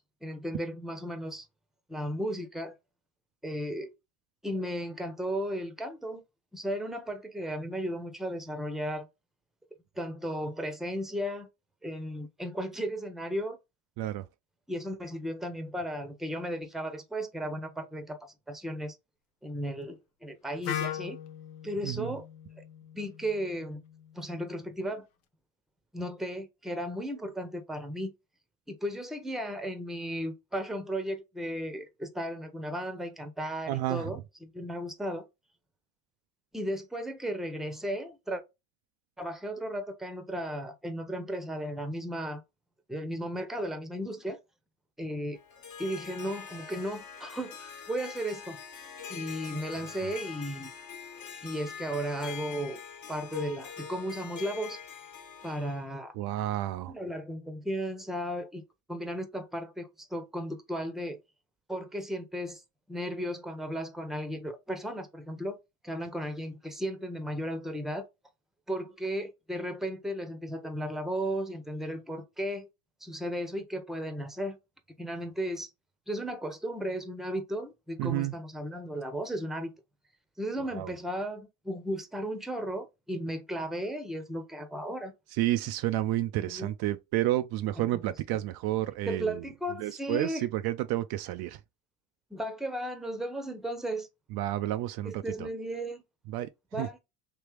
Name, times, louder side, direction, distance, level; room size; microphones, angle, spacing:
voice 1, 0.2-1.4 1.9-2.7 3.4-3.9 4.4-6.2 6.5-9.1 10.0-11.5 11.8-13.6 14.7-19.0 19.4-21.2 21.6-22.3 22.9-23.8 24.1-25.1 25.9-28.1 28.7-35.2 36.5-38.4 39.2-42.4 42.9-44.4 45.0-45.4 45.8-48.6 49.1-50.7 51.4-52.8 53.1-54.8 55.4-56.1 56.9-58.6 58.9-61.2 61.7-62.6 62.9-65.6 65.8-68.1 68.7-72.7 73.0-74.6 75.0-75.7 76.1-79.7 80.4-85.1 86.4-86.7 87.9-88.0 89.1-90.5 92.3-94.1 95.0-96.0 96.7-97.0, equal, ahead, 0.8 m, -35 dB
Wind instrument woodwind instrument, 20.6-24.5, left 10 dB, 85° left, 0.7 m, -40 dB
voice 2, 21.8-22.1 33.7-34.2 56.2-56.9 78.0-78.3 80.6-80.9 85.3-89.5 89.8-91.6 94.3-95.5 96.3-96.5 96.8-96.9, right 14 dB, 60° right, 0.5 m, -30 dB
Harp, 45.3-55.9, left 7 dB, 45° left, 1.2 m, -43 dB
3.4 x 2.9 x 3.1 m
supercardioid pair, 80°, 43 cm